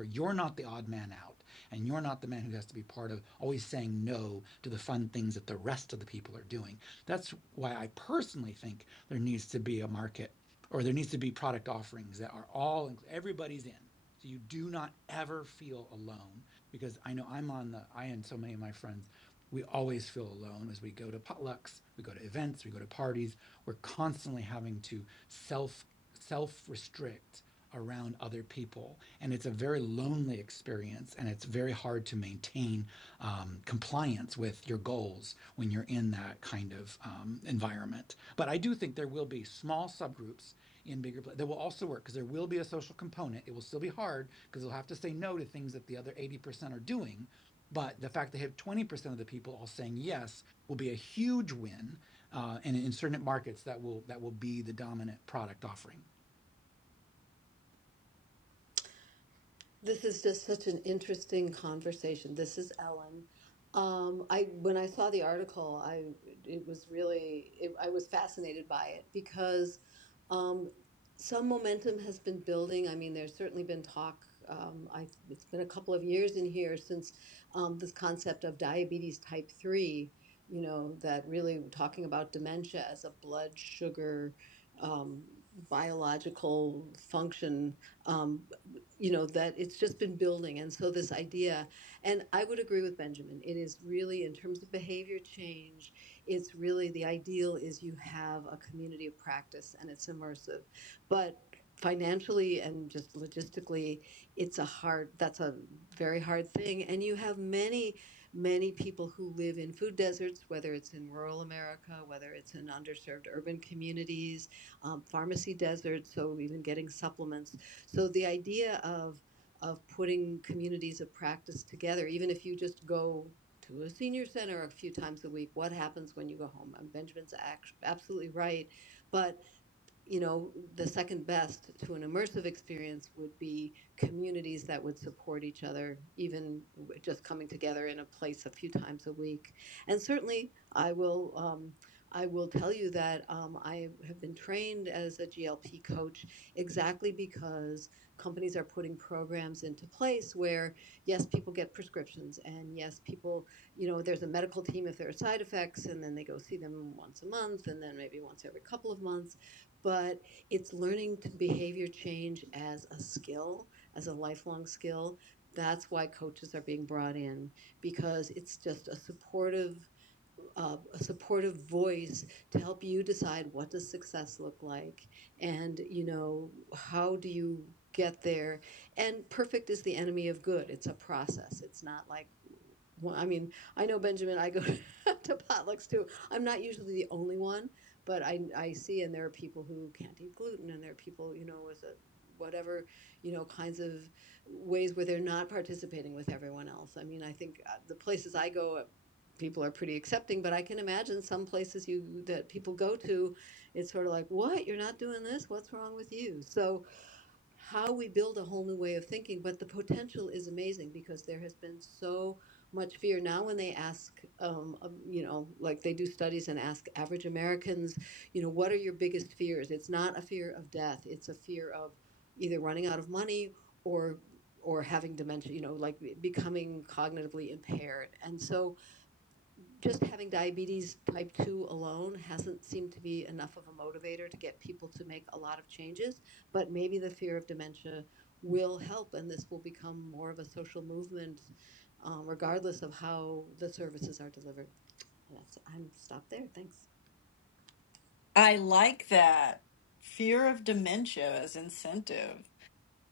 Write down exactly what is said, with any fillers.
You're not the odd man out, and you're not the man who has to be part of always saying no to the fun things that the rest of the people are doing. That's why I personally think there needs to be a market, or there needs to be product offerings that are all, everybody's in. So you do not ever feel alone, because I know I'm on the, I and so many of my friends, we always feel alone as we go to potlucks, we go to events, we go to parties. We're constantly having to self, self-restrict around other people. And it's a very lonely experience, and it's very hard to maintain um, compliance with your goals when you're in that kind of um, environment. But I do think there will be small subgroups in bigger places that will also work, because there will be a social component. It will still be hard because they'll have to say no to things that the other eighty percent are doing. But the fact they have twenty percent of the people all saying yes will be a huge win, uh, and in certain markets that will that will be the dominant product offering. This is just such an interesting conversation. This is Ellen. Um, I when I saw the article, I it was really it, I was fascinated by it, because um, some momentum has been building. I mean, there's certainly been talk. Um, I, it's been a couple of years in here since um, this concept of diabetes type three, you know, that really talking about dementia as a blood sugar um, biological function, um, you know, that it's just been building. And so this idea, and I would agree with Benjamin, it is really, in terms of behavior change, it's really the ideal is you have a community of practice and it's immersive. But financially and just logistically, it's a hard, that's a very hard thing. And you have many, many people who live in food deserts, whether it's in rural America, whether it's in underserved urban communities, um, pharmacy deserts, so even getting supplements. So the idea of, of putting communities of practice together, even if you just go to a senior center a few times a week, what happens when you go home? And Benjamin's absolutely right. But you know, the second best to an immersive experience would be communities that would support each other, even just coming together in a place a few times a week. And certainly, I will um, I will tell you that um, I have been trained as a G L P coach exactly because companies are putting programs into place where, yes, people get prescriptions, and yes, people, you know, there's a medical team if there are side effects, and then they go see them once a month, and then maybe once every couple of months. But it's learning to behavior change as a skill, as a lifelong skill. That's why coaches are being brought in, because it's just a supportive, uh, a supportive voice to help you decide what does success look like, and you know, how do you get there. And perfect is the enemy of good. It's a process. It's not like, well, I mean, I know, Benjamin, I go to potlucks too. I'm not usually the only one. But I, I see, and there are people who can't eat gluten, and there are people, you know, with a, whatever, you know, kinds of ways where they're not participating with everyone else. I mean, I think the places I go, people are pretty accepting, but I can imagine some places you that people go to, it's sort of like, what, you're not doing this? What's wrong with you? So how we build a whole new way of thinking, but the potential is amazing, because there has been so much fear. Now when they ask, um, you know, like they do studies and ask average Americans, you know, what are your biggest fears? It's not a fear of death. It's a fear of either running out of money or or having dementia, you know, like becoming cognitively impaired. And so just having diabetes type two alone hasn't seemed to be enough of a motivator to get people to make a lot of changes, but maybe the fear of dementia will help, and this will become more of a social movement, Um, regardless of how the services are delivered. And that's, I'm stopped there. Thanks. I like that. Fear of dementia as incentive.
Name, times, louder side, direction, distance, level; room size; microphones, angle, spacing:
voice 1, 0.0-10.3 10.7-13.8 14.2-25.8 26.2-27.2 27.7-47.4 47.7-50.4 50.7-56.0, equal, ahead, 0.5 m, -40 dB
voice 2, 59.8-70.7 71.2-80.1 80.5-101.4 101.8-119.2 119.6-123.3 123.7-129.5 130.1-140.5 140.7-147.9 148.2-169.9 170.4-182.2 183.0-187.7 188.1-192.0 192.4-198.8 199.4-207.3 207.6-214.1 214.4-221.9 222.4-223.5 223.8-229.0 229.6-238.0 238.4-244.7 245.3-245.4 245.7-246.7, right 3 dB, 45° right, 0.6 m, -37 dB
voice 3, 248.4-249.6 250.1-252.7, left 7 dB, 70° left, 0.4 m, -27 dB
4.0 x 2.7 x 4.9 m
head